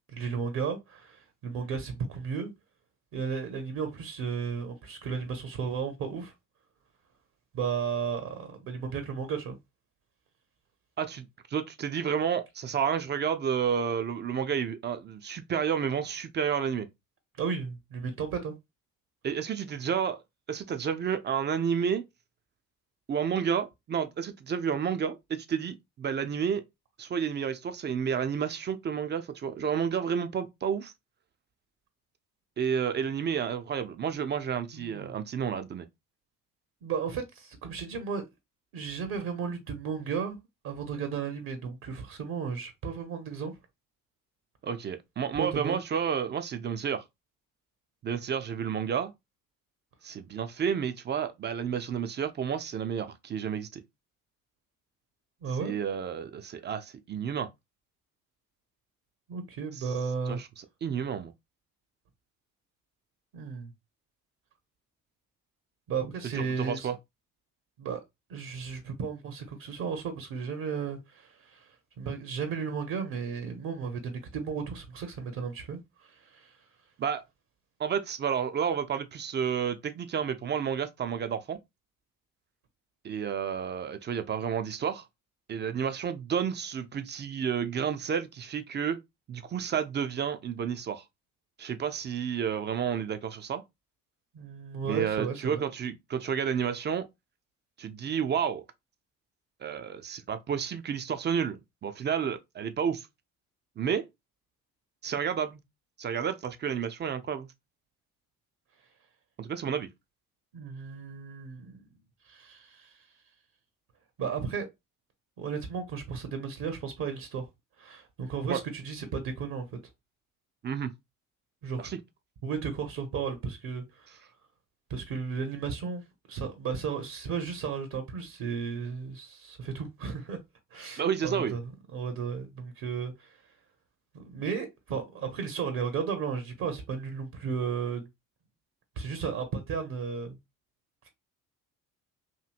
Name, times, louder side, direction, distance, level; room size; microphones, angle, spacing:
voice 1, 0.1-2.5 3.1-6.3 7.5-9.6 17.4-18.6 34.7-35.2 36.8-38.3 38.7-40.4 40.6-43.5 45.3-45.8 55.4-55.8 59.3-60.4 63.3-63.7 65.9-66.9 67.8-68.0 68.3-71.7 72.0-76.5 94.3-95.6 110.5-111.9 112.2-113.0 114.2-114.7 115.4-117.5 117.8-119.8 121.6-121.9 122.4-124.3 124.9-126.0 126.3-130.4 130.7-133.4 134.1-138.1 139.0-140.4, right 6 dB, 50° right, 0.8 m, -34 dB
voice 2, 11.0-16.9 19.2-20.2 20.5-22.0 23.1-26.6 27.0-30.9 32.6-35.9 44.6-47.0 48.0-49.1 50.0-53.8 55.6-57.5 59.8-59.9 60.3-60.5 60.8-61.3 66.3-67.0 77.0-77.2 77.8-81.6 83.0-85.0 85.5-89.0 89.3-91.0 91.6-93.6 94.9-97.1 97.8-98.6 99.6-103.1 103.8-104.0 105.0-105.6 106.0-107.5 109.4-109.9 118.5-118.6 120.6-120.9 121.8-122.0 131.0-131.6, right 7 dB, 25° right, 0.4 m, -31 dB
2.9 x 2.7 x 2.4 m
hypercardioid pair, 55°, 43 cm